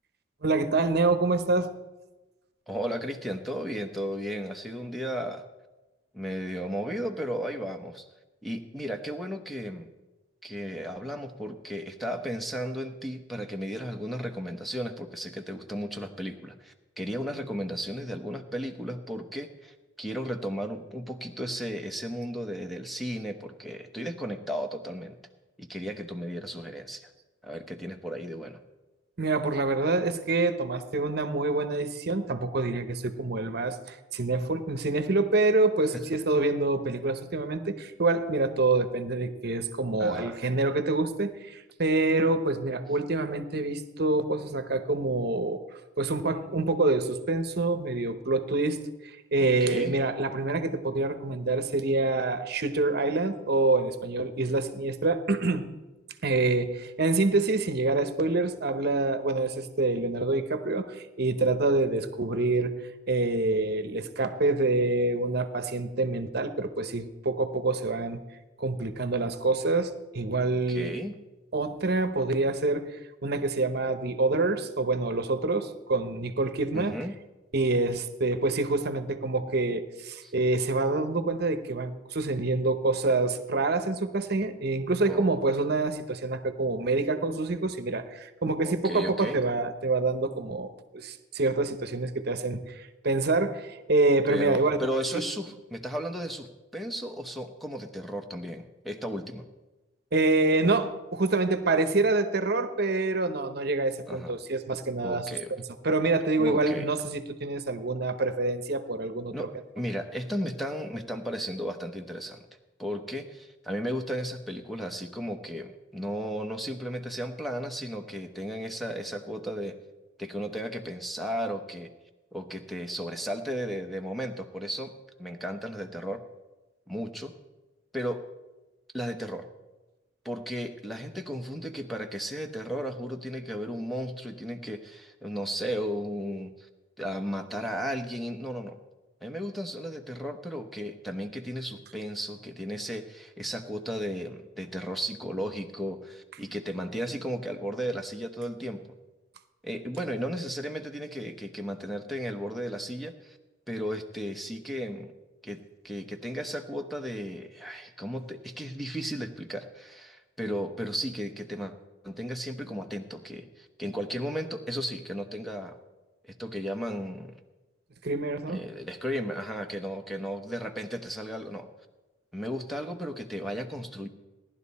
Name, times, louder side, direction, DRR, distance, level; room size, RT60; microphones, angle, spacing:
voice 1, 0.4-1.7 29.2-45.6 46.0-48.8 49.0-55.7 56.2-62.7 63.1-68.2 68.6-70.9 71.5-76.9 77.5-94.8 100.1-109.5 168.0-168.6, right 3 dB, 55° right, 10 dB, 0.9 m, -26 dB
voice 2, 2.7-5.4 6.1-8.1 8.4-9.9 10.4-25.2 25.6-27.1 27.4-28.6 40.0-40.4 49.4-49.9 70.7-71.2 76.7-77.2 80.2-80.3 85.1-85.3 88.6-89.4 94.3-99.4 104.1-104.4 105.0-105.5 106.4-106.9 109.3-112.5 112.8-119.8 120.2-121.9 122.3-124.9 125.2-126.2 126.9-127.3 127.9-128.2 128.9-129.5 130.2-136.7 137.0-138.8 139.2-148.8 149.6-153.4 153.7-155.1 155.4-161.7 162.0-165.8 166.2-167.3 168.5-171.7 172.3-174.1, equal, ahead, 5 dB, 0.9 m, -35 dB
17.0 x 11.0 x 4.2 m, 1.1 s
head